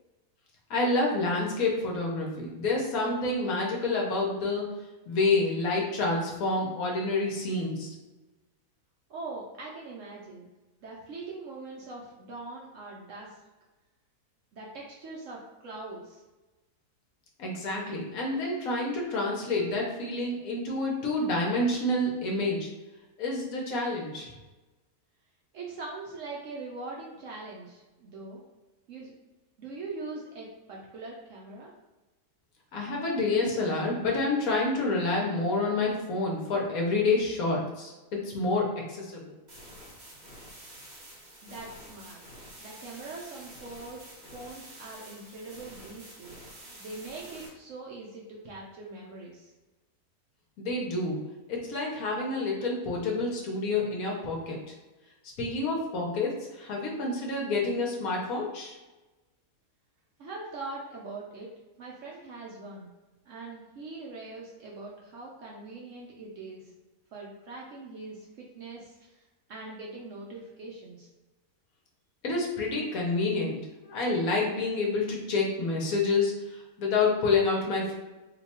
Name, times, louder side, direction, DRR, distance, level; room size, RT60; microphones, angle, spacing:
voice 1, 0.7-4.7 5.1-7.9 17.4-22.7 23.2-24.3 32.7-39.3 50.6-51.2 51.5-54.6 55.4-58.7 72.2-73.6 73.9-77.9, left 3 dB, 65° left, -1 dB, 1.1 m, -28 dB
voice 2, 9.1-10.5 10.8-13.4 14.5-16.2 25.5-28.4 28.9-29.1 29.6-31.7 41.4-42.2 42.6-44.1 44.3-49.5 60.2-61.5 61.8-62.9 63.3-66.7 67.1-71.1, right 3 dB, 65° right, -3 dB, 0.8 m, -42 dB
sound 1, 39.5-47.5, right 1 dB, 50° right, 1.1 m, -48 dB
2.9 x 2.3 x 4.1 m, 1.1 s
omnidirectional pair, 1.7 m